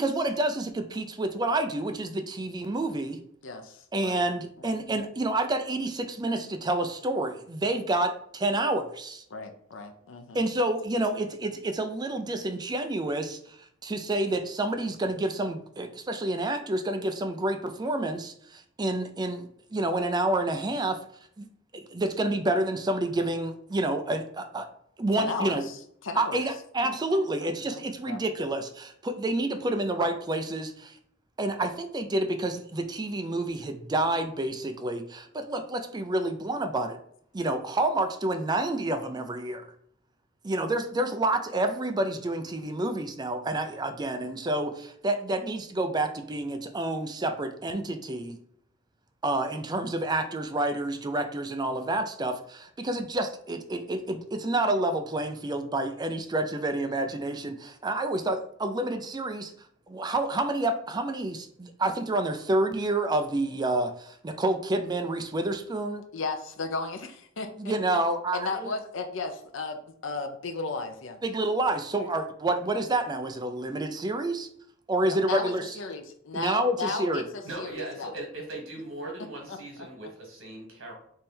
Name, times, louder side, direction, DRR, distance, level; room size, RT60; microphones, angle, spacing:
voice 1, 0.0-3.2 3.9-9.2 10.3-13.6 13.8-21.0 21.4-21.5 21.7-24.7 25.0-25.6 26.2-30.9 31.4-37.0 37.3-39.7 40.4-48.4 49.2-59.5 59.9-66.0 67.6-68.7 71.2-74.5 74.9-75.7 76.3-77.2, right 2 dB, 20° right, 7 dB, 0.4 m, -29 dB
voice 2, 3.4-4.3 4.6-4.7 9.3-10.5 25.1-26.4 26.8-27.0 27.4-28.2 66.1-67.7 68.3-71.2 75.0-78.1 79.5-79.6, left 3 dB, 70° left, 6 dB, 0.6 m, -35 dB
voice 3, 77.4-80.9, right 2 dB, 90° right, 0 dB, 1.8 m, -39 dB
3.6 x 3.2 x 4.3 m, 0.66 s
head